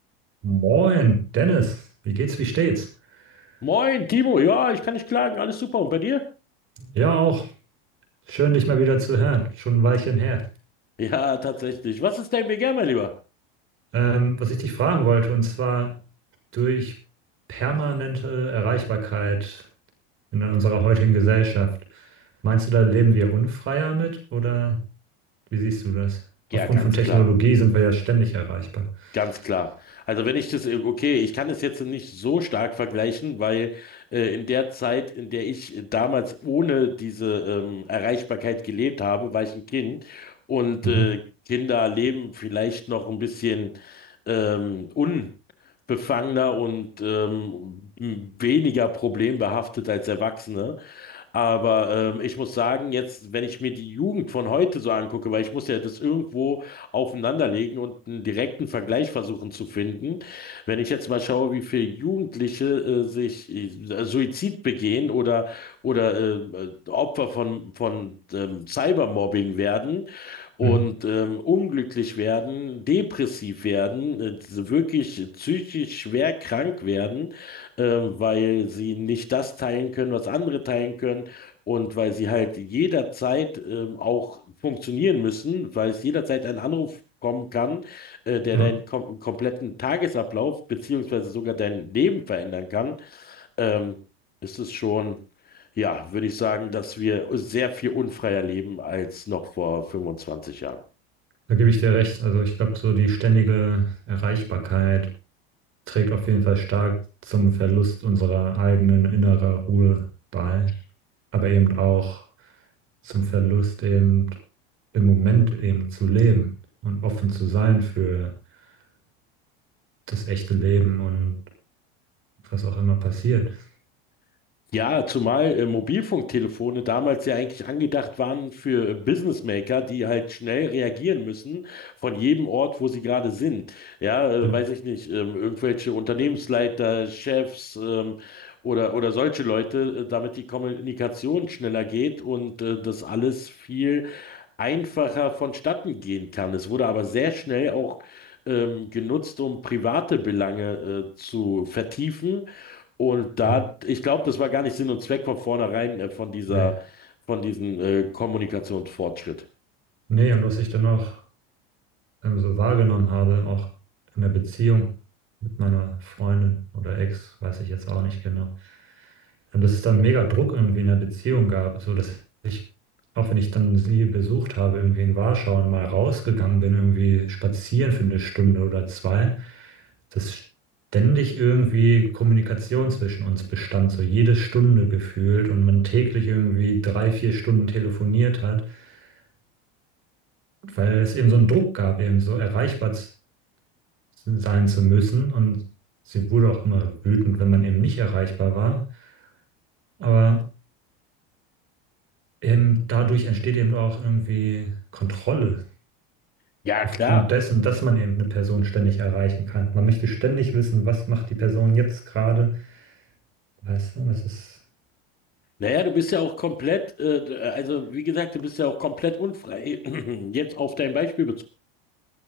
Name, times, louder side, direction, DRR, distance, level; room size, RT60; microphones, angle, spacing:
voice 1, 0.4-2.9 6.9-7.5 8.3-10.4 13.9-16.0 16.5-16.9 17.5-19.6 20.3-22.1 22.4-24.8 25.5-26.2 26.5-29.2 40.8-41.1 70.6-70.8 88.5-88.7 101.5-105.1 105.9-107.0 107.2-110.0 110.3-110.7 111.3-112.2 113.0-114.2 114.9-116.5 116.8-118.3 120.1-121.3 122.5-123.6 134.4-134.6 153.5-153.6 156.5-156.7 160.1-161.2 162.2-163.7 164.1-164.9 165.4-168.8 169.5-172.2 172.4-172.6 173.1-179.8 180.1-180.4 180.9-189.1 190.6-193.1 194.3-195.6 196.1-198.8 200.0-200.5 202.4-205.6 206.8-212.8 213.6-214.6, right 6 dB, 40° right, 6 dB, 6.5 m, -21 dB
voice 2, 3.6-6.2 11.0-13.1 26.5-27.2 29.1-41.2 41.5-45.3 45.9-94.0 94.4-95.2 95.5-100.8 124.7-159.3 206.6-207.2 215.6-221.4, left 6 dB, 30° left, 9 dB, 2.2 m, -25 dB
20.0 x 11.0 x 3.9 m, 0.30 s
supercardioid pair, 105°, 31 cm